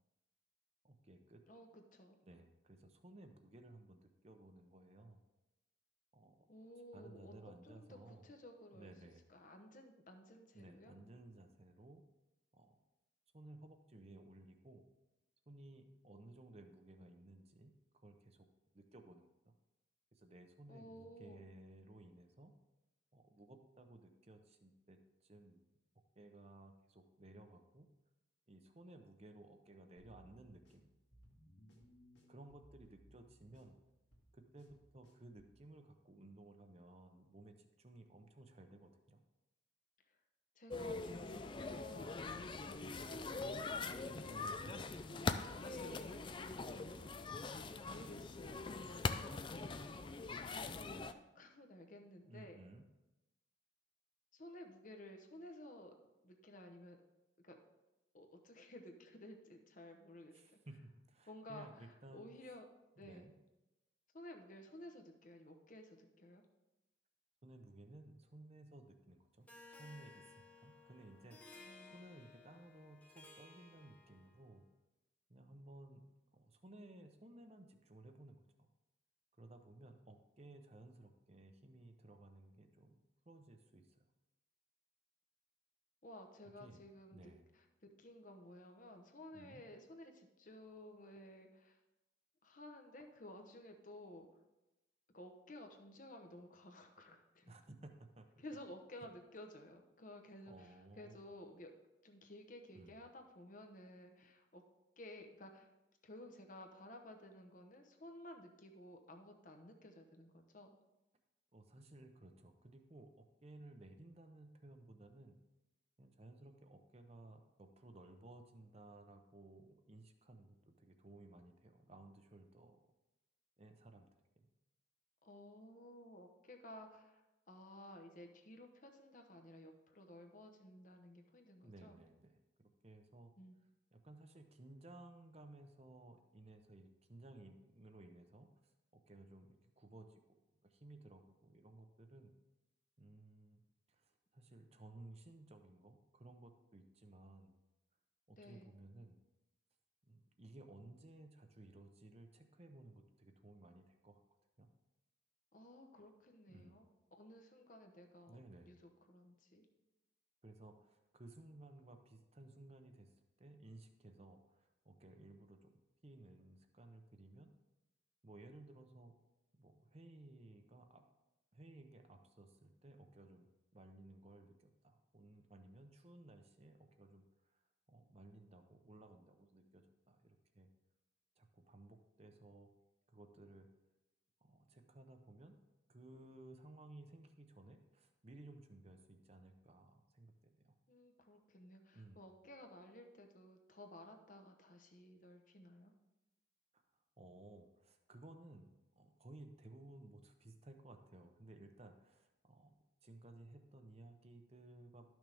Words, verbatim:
어깨의 끝. 어 그쵸. 네. 그래서 손의 무게를 한번 느껴보는 거예요. 어 바른 오. 자세로 어 좀 더 앉아서 구체적으로 알 수 네네. 있을까요? 앉은 앉은 네. 채로요? 앉은 자세로 어 손을 허벅지 위에 올리고 손이 어느 정도의 무게가 있는지 그걸 계속 느껴보는 거죠. 그래서 내 손의 어. 무게로 인해서 어 무겁다고 느껴질 때쯤 어깨가 계속 내려가고 이 손의 무게로 어깨가 내려앉는 느낌? 그런 것들이 느껴지면 그때부터 그 느낌을 갖고 운동을 하면 몸에 집중이 엄청 잘 되거든요. 제가 감은 알겠는데 음음. 손의 무게를 손에서 느끼나 아니면 그러니까 어 어떻게 느껴야 될지 잘 모르겠어요. 뭔가 그냥 일단 오히려 네. 네. 손의 무게를 손에서 느껴요? 아니면 어깨에서 느껴요? 손의 무게는 손에서 느끼는 거죠. 손에 있으니까. 근데 인제 손을 이렇게 땅으로 툭 떨긴다는 느낌으로 그냥 한번 어 손에 손에만 집중을 해 보는 거죠. 그러다 보면 어깨에 자연스럽게 힘이 들어가는 게 좀 풀어질 수 있어요. 와 제가 이게 지금 느 네. 느낀 건 뭐냐면 음. 손을 손에 집중을 하는데 그 와중에 또 그러니까 어깨가 존재감이 너무 강한 것 같아요. 계속 어깨가 느껴져요. 그걸 계속 어. 계속 이게 좀 길게 길게 음. 하다 보면은 어깨 그러니까 결국 제가 바라봐야 되는 거는 손만 느끼고 아무것도 안 느껴져야 되는 거죠? 어 사실 그렇죠. 그리고 어깨를 내린다는 표현보다는 그냥 자연스럽게 '어깨가 옆으로 넓어진다.'라고 인식하는 것도 되게 도움이 많이 돼요, 라운드 숄더의 사람들에게. 어 어깨가 아 이제 뒤로 펴진다가 아니라 옆으로 넓어진다는 게 포인트인 거죠? 네네네. 그렇게 해서 음. 약간 사실 긴장감에서 인해서 이 긴장으로 인해서 어깨가 좀 이렇게 굽어지고 그러니까 힘이 들어가고 이런 것들은 음 사실 정신적인 거 그런 것도 있지만 어떻게 네. 보면은 음 이게 언제 자주 이러지를 체크해 보는 것도 되게 도움이 많이 될 것 같거든요. 아 그렇겠네요. 음. 어느 순간에 내가 네네. 유독 그런지. 그래서 그 순간과 비슷한 순간이 됐을 때 인식해서 어깨를 일부러 좀 펴는 습관을 들이면 뭐 예를 들어서 뭐 회의가 앞 회의에 앞섰을 때 어깨가 좀 말리는 걸 느꼈다. 온 아니면 추운 날씨에 어깨가 좀 어 말린다고 올라간다고 느껴졌다. 이렇게 자꾸 반복돼서 그것들을 어 체크하다 보면 그 상황이 생기기 전에 미리 좀 준비할 수 있지 않을까 생각되네요. 음 그렇겠네요. 그 음. 어깨가 말릴 때도 더 말았다가 다시 넓히나요? 어 그거는 어 거의 대부분 모두 비슷할 것 같아요. 근데 일단 어 지금까지 했던 이야기들과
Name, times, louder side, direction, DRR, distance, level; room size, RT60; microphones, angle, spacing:
voice 1, 0.8-1.4 2.3-5.2 6.1-6.5 6.9-8.2 8.7-9.2 10.5-12.0 12.5-12.8 13.3-14.8 15.5-18.5 18.7-19.5 20.1-22.5 23.1-25.6 26.2-27.9 28.5-30.9 32.3-33.8 34.3-39.2 44.3-44.9 52.3-52.8 60.3-62.3 63.0-63.3 67.4-69.5 69.8-74.6 75.3-78.7 79.4-82.9 83.3-84.1 86.6-86.8 87.1-87.4 89.3-89.6 97.5-98.3 100.5-101.1 102.7-103.0 111.5-115.4 116.0-122.8 123.6-124.1 124.4-124.5 131.6-133.3 133.9-138.5 138.9-142.3 143.0-143.6 143.9-147.5 148.3-149.2 150.0-154.2 154.6-154.7 156.5-156.8 158.3-158.7 160.4-163.1 163.4-165.7 166.0-167.5 168.2-169.1 169.5-171.0 171.5-177.6 177.9-180.7 181.4-182.7 183.1-183.7 184.4-185.6 185.9-190.8 191.9-192.3 197.2-202.7 203.0-205.1, right 2 dB, 30° right, 6 dB, 0.8 m, -58 dB
voice 2, 1.5-2.2 6.5-7.3 7.6-8.9 9.3-10.9 20.7-21.5 40.1-40.2 40.5-44.4 45.1-47.1 47.8-49.8 50.3-52.6 54.3-55.9 56.2-57.0 57.4-57.6 58.1-60.6 61.3-62.6 63.0-63.3 64.1-66.4 71.5-72.0 86.0-91.8 92.4-94.3 95.1-97.5 98.4-101.7 102.0-104.6 105.0-105.7 106.0-110.7 125.2-132.0 133.4-133.6 148.3-148.7 155.5-158.4 158.7-159.7 190.9-195.9, left 1 dB, 40° left, 4 dB, 1.0 m, -55 dB
sound 1, 30.0-35.6, equal, 70° left, 2.0 m, -66 dB
sound 2, 40.7-51.1, left 3 dB, 25° left, 0.3 m, -43 dB
Harp, 69.5-74.5, left 3 dB, 5° left, 0.8 m, -60 dB
12.5 x 6.1 x 3.5 m, 0.98 s
head